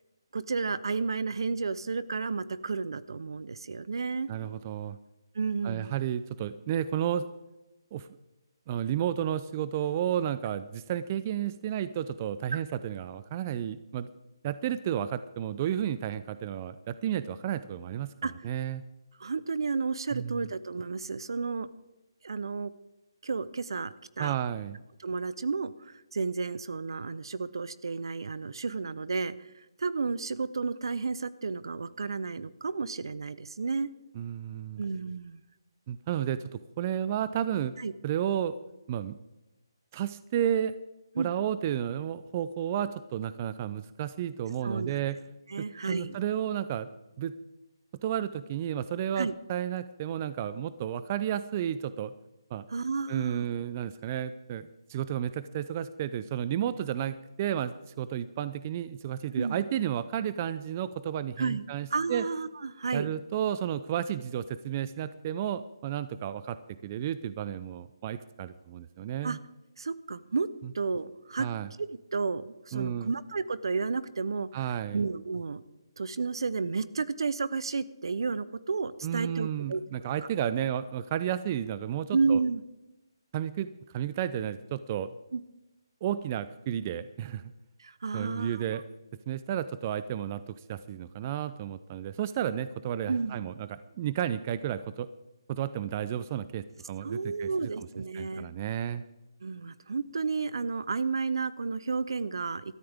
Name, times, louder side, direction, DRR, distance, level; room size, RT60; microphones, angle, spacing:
voice 1, 0.3-4.3 5.3-5.9 12.5-12.6 18.2-18.3 19.2-21.7 22.2-22.7 23.2-24.3 25.0-33.9 34.8-35.4 37.8-37.9 41.2-41.3 44.6-45.0 45.5-46.2 49.2-49.3 52.7-53.4 59.4-59.6 61.4-63.1 69.2-69.4 69.8-70.5 70.7-71.5 71.8-74.6 74.9-75.6 76.0-79.8 82.1-82.6 85.3-85.4 87.8-88.8 93.1-93.3 97.0-98.5 99.4-102.7, right 4 dB, 70° right, 16 dB, 0.7 m, -32 dB
voice 2, 4.3-5.0 5.6-7.3 7.9-8.1 8.7-14.1 14.4-18.1 18.4-18.8 20.1-20.5 24.2-24.8 34.1-34.8 35.9-37.7 38.0-38.6 38.9-39.1 39.9-40.8 41.2-45.2 45.6-46.9 47.2-47.3 48.0-52.1 52.5-52.6 53.1-62.3 62.9-66.6 66.8-69.4 70.6-70.7 71.4-71.7 72.7-73.1 74.5-75.0 79.0-82.4 83.3-83.7 83.9-85.1 86.0-87.4 88.1-88.8 89.3-95.1 95.5-97.7 98.1-99.0, right 10 dB, 30° right, 14 dB, 0.5 m, -32 dB
19.5 x 13.5 x 3.6 m, 1.0 s
figure-of-eight pair, 150°, 3 cm